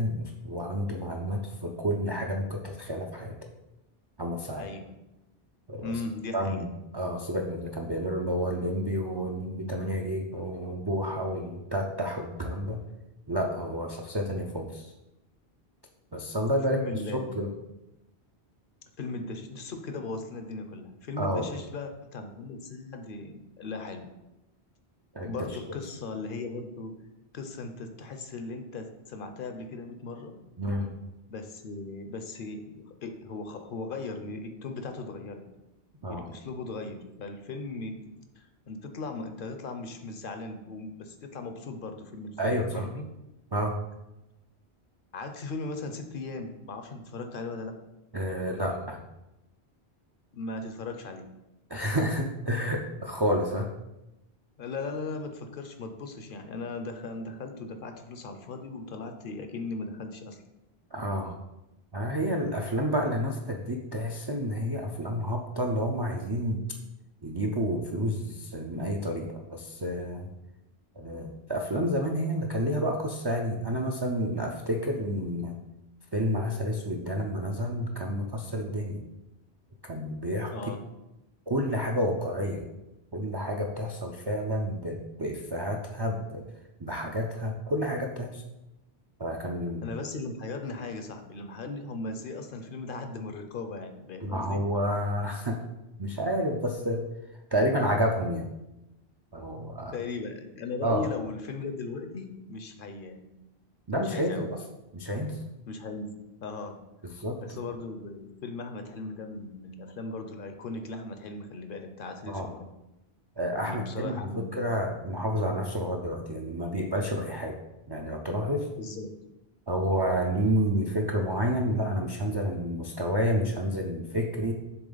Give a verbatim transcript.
وعنده معلومات في كل حاجة ممكن تتخيلها في حياتك. محمد سعد. ايوه. امم دي حقيقة. طبعا اه سيبك من اللي كان بيعمله اللي هو الليمبي والليمبي تمانية جيجا وبوحة والتتح والكلام ده. لا هو شخصية تانية خالص، بس الله يبارك فيلم في ال الشغل. فيلم الدشاش السوق كده بوظ لنا الدنيا كلها. فيلم اه الدشاش بقى بتاع محمد سعد، لا حلو. انت برضو ش- القصة اللي هي برضو قصة انت تحس ان انت سمعتها قبل كده مية مرة. مم. بس بس هو هو غير التون بتاعته اتغيرت، اه الاسلوب اتغير، فالفيلم انت تطلع انت تطلع مش مش زعلان، بس تطلع مبسوط برضو في ايوه الفيلم، صح. فاهمني؟ اه عكس فيلم مثلا ست ايام، ما اعرفش انت اتفرجت عليه ولا لا. آه، لا. ما تتفرجش عليه. خالص ها. لا لا لا لا، ما تفكرش، ما تبصش يعني. انا دخل دخلت ودفعت فلوس على الفاضي وطلعت اكني ما دخلتش اصلا. اه آه، هي الافلام بقى اللي نازله دي تحس ان هي افلام هابطه اللي هم عايزين يجيبوا فلوس من اي طريقه. بس آه، آه، الافلام زمان هي اللي كان ليها بقى قصه. يعني انا مثلا افتكر ان فيلم عسل اسود ده لما نزل كان مكسر الدنيا. كان بيحكي اه. كل حاجة واقعية، كل حاجة بتحصل فعلا ب- بإفيهاتها ب- بحاجاتها، كل حاجة بتحصل. فكان انا بس اللي محيرني حاجه يا صاحبي، اللي محيرني هم ازاي اصلا الفيلم ده عدى من الرقابه، يعني فاهم ما قصدي؟ هو مش عارف، بس تقريبا عجبهم يعني. هو تقريبا يعني. انا رايي اه لو الفيلم ده دلوقتي مش هي ده مش مش هينزل هيتعمل. أصلا، مش هينزل. مش هينزل. اه. بس بالظبط. هو برضه فيلم احمد حلمي ده من من الافلام برضه الايكونيك لاحمد حلمي، خلي بالك، بتاع عسل اسود اه ده. آه، يعني أحمد حلمي على بصراحه. فكرة محافظ على نفسه لغاية دلوقتي، يعني ما بيقبلش بأي حاجة. يعني لو تلاحظ بالظبط. هو ليه فكر معين، لا انا مش هنزل من مستواي، مش هنزل من فكري.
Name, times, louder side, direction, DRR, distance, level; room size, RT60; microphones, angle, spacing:
voice 1, 0.0-3.3 4.2-4.7 5.7-5.9 6.3-12.8 13.3-14.9 16.1-17.5 21.2-21.5 25.1-25.3 30.6-30.9 36.0-36.3 42.4-42.9 43.5-43.8 48.1-49.0 51.7-53.7 60.9-61.4 61.9-66.6 67.2-70.3 71.0-75.6 76.1-79.0 79.9-80.5 81.5-82.7 83.1-86.4 86.8-88.4 89.2-89.9 94.2-95.6 96.0-97.0 97.5-98.5 99.3-99.9 100.8-101.1 103.9-104.6 104.9-105.4 107.2-107.4 112.3-112.5 113.4-117.6 117.9-118.7 119.7-124.5, equal, 45° right, 1 dB, 0.3 m, -30 dB
voice 2, 4.5-4.9 5.8-6.7 16.7-17.4 19.0-24.1 25.2-26.9 27.3-30.3 31.3-35.4 36.1-43.1 45.1-47.8 50.3-51.3 54.6-60.4 80.5-80.8 89.8-94.6 99.9-103.4 104.1-104.5 105.7-106.1 106.4-106.8 107.4-112.6 113.6-114.5 118.8-119.1, left 3 dB, 60° left, 6 dB, 0.7 m, -38 dB
7.0 x 3.5 x 3.9 m, 0.96 s
omnidirectional pair, 1.1 m